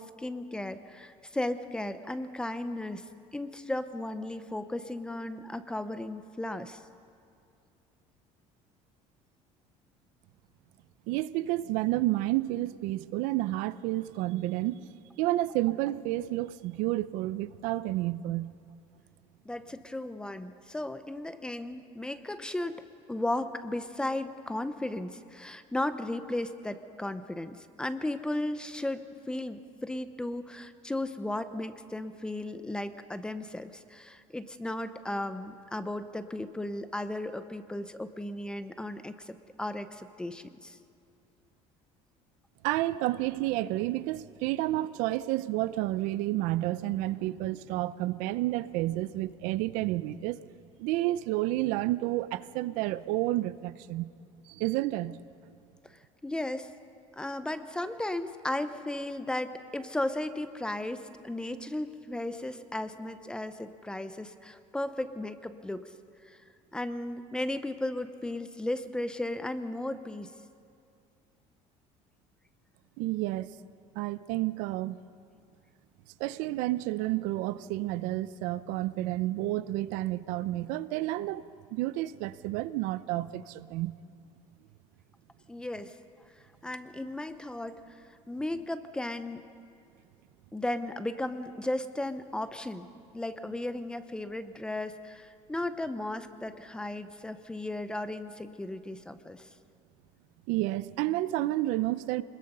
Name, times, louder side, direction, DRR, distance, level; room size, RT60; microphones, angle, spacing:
voice 1, 0.0-3.0 3.3-6.8 19.4-22.8 23.1-40.8 55.9-56.7 57.2-65.8 66.2-66.4 66.7-70.3 85.5-85.9 86.6-87.8 88.3-89.4 90.5-92.9 93.1-99.5, left 1 dB, 5° left, 11 dB, 0.6 m, -35 dB
voice 2, 11.1-14.9 15.2-18.5 42.6-50.4 50.8-54.1 54.5-55.2 73.0-73.5 74.0-75.0 76.2-81.5 81.7-84.0 100.5-102.2, right 16 dB, 80° right, 15 dB, 0.6 m, -30 dB
25.0 x 21.0 x 5.5 m, 2.4 s
cardioid pair, 155°, 13 cm